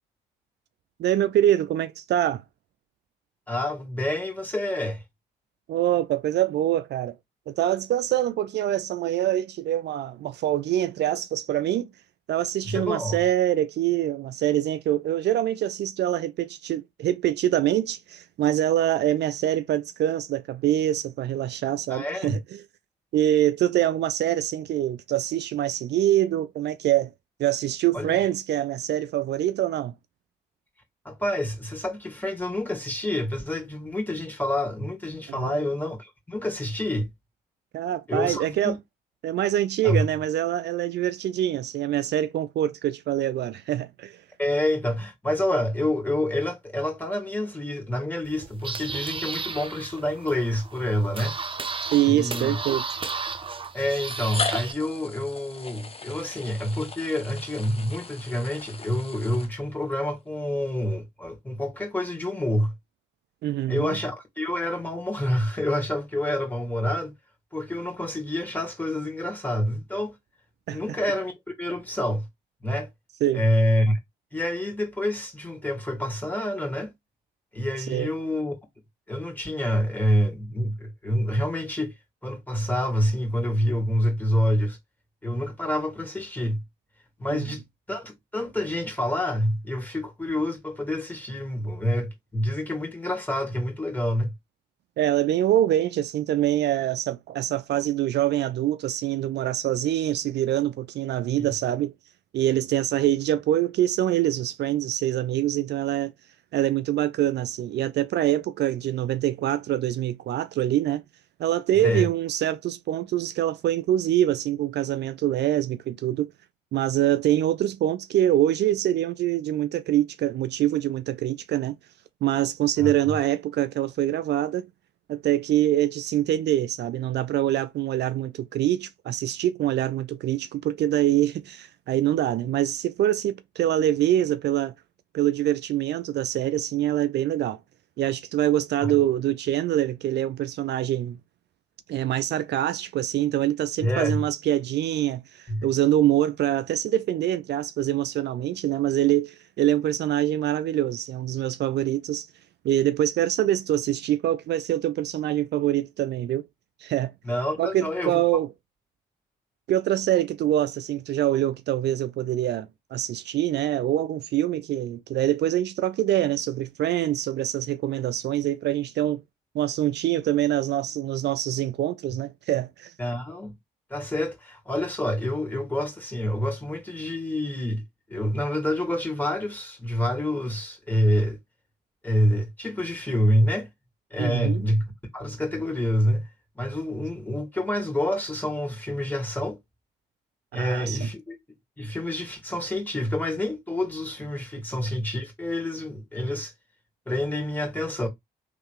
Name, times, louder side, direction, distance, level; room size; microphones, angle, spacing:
voice 1, 1.0-2.4 5.7-7.1 7.5-11.9 12.3-22.6 23.1-27.1 27.4-29.9 35.3-35.5 37.7-38.8 39.2-44.2 51.9-52.8 63.4-63.9 70.7-70.8 73.2-73.4 77.9-78.1 87.3-87.5 95.0-101.9 102.3-106.1 106.5-111.0 111.4-116.3 116.7-121.8 122.2-124.7 125.1-134.7 135.1-137.6 138.0-141.2 141.9-152.3 152.6-156.4 156.8-157.1 157.6-158.5 159.7-169.2 169.5-172.9 184.2-184.6 190.5-191.1, right 12 dB, 65° right, 0.4 m, -25 dB
voice 2, 3.5-5.0 12.7-13.2 21.9-22.4 27.9-28.2 31.0-37.1 38.1-38.8 39.8-40.0 44.4-51.3 52.1-52.6 53.7-62.7 63.7-67.1 67.5-70.2 70.7-71.3 71.6-72.2 72.6-72.9 73.3-74.0 74.3-76.9 77.5-78.6 79.1-81.9 82.2-84.8 85.2-86.6 87.2-87.6 87.9-94.3 101.4-101.5 111.8-112.1 122.8-122.9 138.8-138.9 143.8-144.2 145.5-145.7 157.2-158.2 173.0-173.5 173.9-177.8 178.1-181.4 182.0-183.7 184.1-184.8 185.1-186.3 186.6-189.6 190.5-191.4 191.8-196.5 197.1-198.1, left 1 dB, 10° left, 2.0 m, -27 dB
sound 1, 48.2-54.7, right 4 dB, 30° right, 0.7 m, -34 dB
sound 2, 51.7-51.8 52.9-53.0 54.0-60.0, left 4 dB, 30° left, 0.9 m, -36 dB
3.5 x 3.2 x 3.1 m
supercardioid pair, 50°, 19 cm